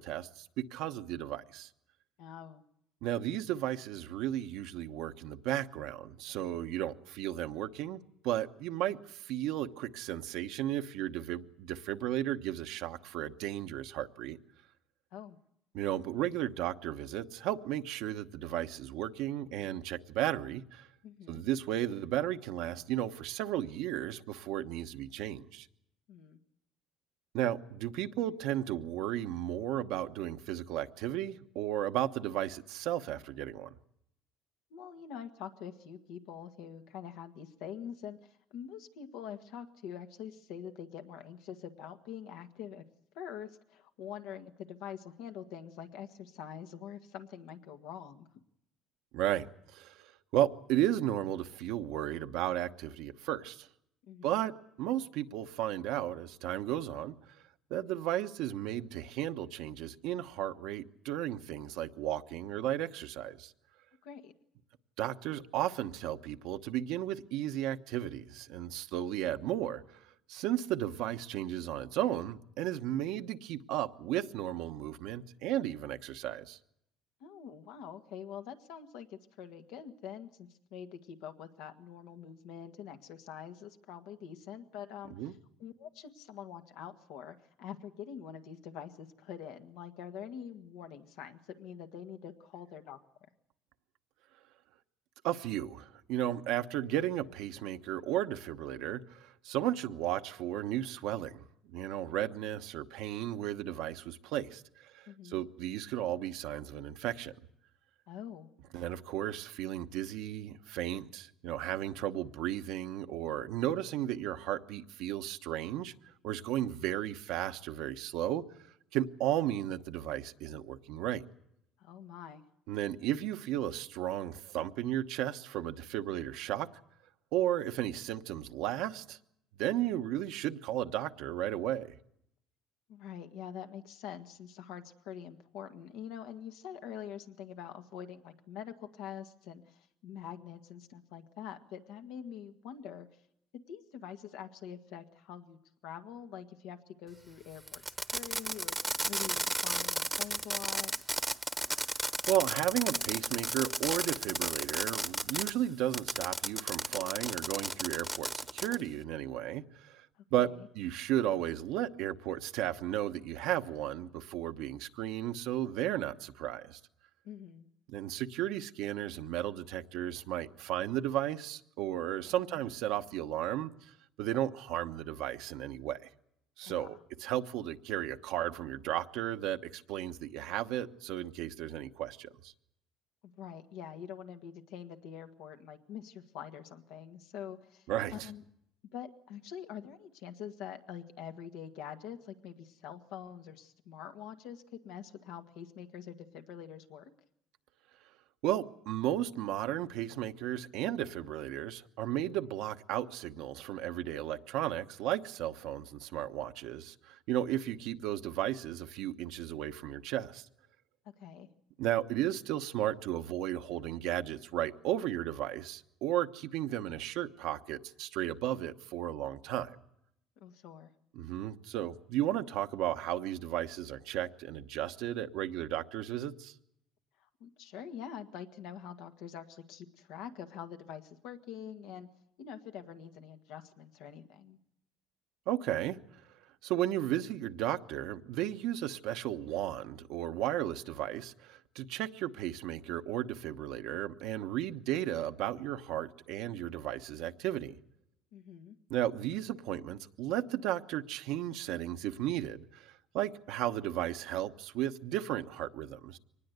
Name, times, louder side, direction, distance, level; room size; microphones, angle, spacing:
voice 1, 0.0-1.7 3.0-14.4 15.7-20.9 21.3-25.7 27.3-33.7 49.1-53.7 54.2-54.5 54.8-57.1 57.7-63.5 65.0-70.0 70.3-76.6 85.2-85.3 95.2-104.6 104.9-107.3 108.7-115.9 116.2-118.4 118.9-121.2 122.7-126.7 127.3-129.2 129.6-131.9 152.3-160.1 160.3-160.5 160.7-166.8 167.9-173.7 174.2-176.1 176.6-182.5 187.9-188.3 198.4-210.5 211.8-219.7 221.1-226.5 235.5-236.0 236.6-247.8 248.9-256.2, right 12 dB, 80° right, 1.1 m, -34 dB
voice 2, 2.2-2.6 8.9-9.0 15.1-15.4 21.0-21.4 26.1-26.4 34.7-42.8 43.2-48.3 54.0-54.4 64.0-64.3 77.2-93.0 105.1-105.4 108.1-108.5 121.8-122.4 132.9-143.1 143.5-148.8 149.1-151.1 160.4-160.7 167.2-167.7 172.4-172.6 176.7-176.9 183.2-187.9 188.1-188.4 188.9-197.1 211.2-211.5 220.4-220.9 227.2-232.1 232.4-234.6 248.3-248.8, left 9 dB, 80° left, 1.7 m, -45 dB
Fireworks, 147.7-155.5 155.9-158.8, right 2 dB, 10° right, 1.0 m, -34 dB
24.0 x 19.5 x 8.2 m
cardioid pair, 100°, 0 cm